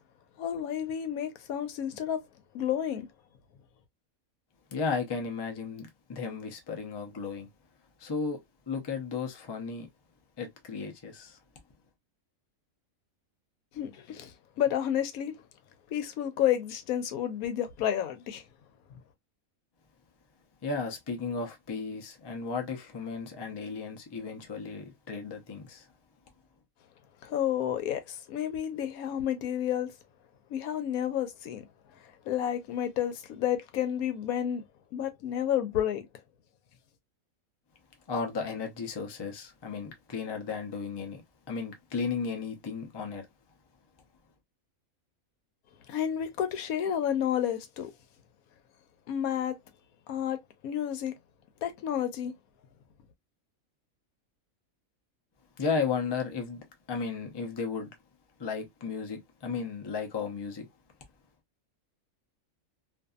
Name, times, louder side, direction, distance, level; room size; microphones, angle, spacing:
voice 1, 0.4-2.2 2.5-3.1 13.7-14.3 14.6-15.3 15.9-18.4 27.2-29.9 30.5-31.6 32.3-34.6 34.9-36.1 45.9-47.9 49.1-49.6 50.1-51.1 51.6-52.3, left 10 dB, 90° left, 1.1 m, -30 dB
voice 2, 4.7-7.5 8.0-8.4 8.7-9.9 10.4-11.4 20.6-25.9 38.1-41.2 41.5-43.3 55.6-57.9 58.4-60.7, left 5 dB, 35° left, 0.4 m, -34 dB
2.6 x 2.6 x 2.3 m
omnidirectional pair, 1.5 m